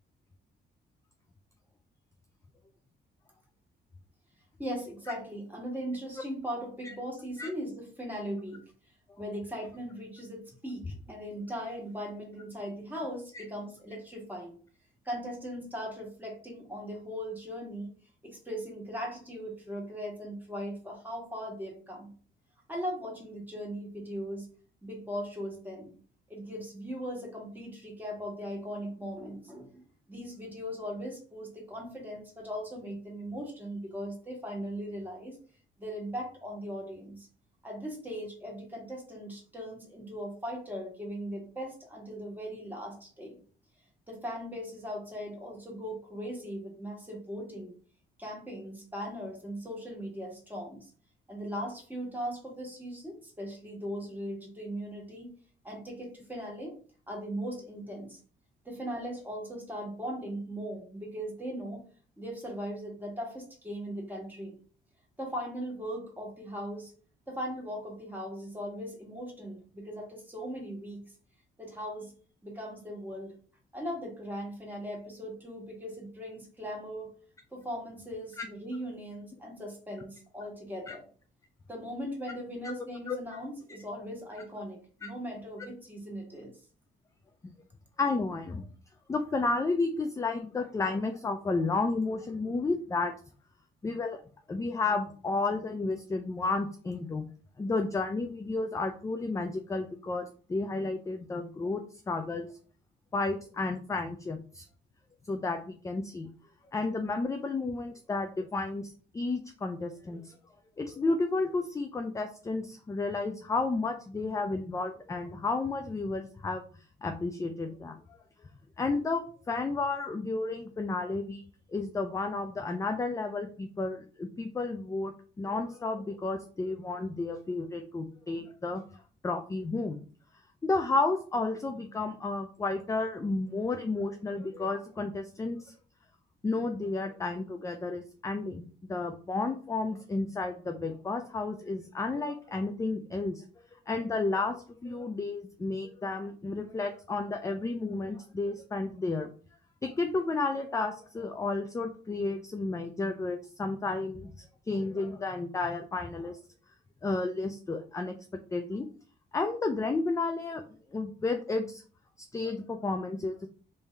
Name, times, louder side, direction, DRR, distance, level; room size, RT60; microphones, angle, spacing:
voice 1, 4.6-8.6 9.2-14.6 15.0-17.9 18.2-22.1 22.7-24.4 24.8-25.9 26.3-29.8 30.1-35.4 35.8-37.3 37.6-43.3 44.1-47.7 48.2-50.9 51.3-55.3 55.6-56.8 57.1-58.2 58.6-61.8 62.2-64.5 65.2-66.9 67.3-71.0 71.6-72.1 72.4-73.3 73.7-77.1 77.5-81.0 81.7-86.5, equal, 10° right, -1 dB, 1.7 m, -39 dB
voice 2, 83.1-83.4 85.0-85.1 88.0-88.7 89.1-93.1 93.8-94.2 94.5-97.3 97.6-102.5 103.1-104.6 105.3-106.3 106.7-110.3 110.8-116.6 117.0-118.2 118.8-121.4 121.7-128.8 129.2-130.0 130.6-135.7 136.4-143.4 143.9-149.3 149.8-156.4 157.0-158.2 158.5-158.9 159.3-160.6 160.9-161.8 162.2-163.5, left 3 dB, 15° left, 6 dB, 0.3 m, -32 dB
3.5 x 2.7 x 3.3 m, 0.42 s
cardioid pair, 90°, 20 cm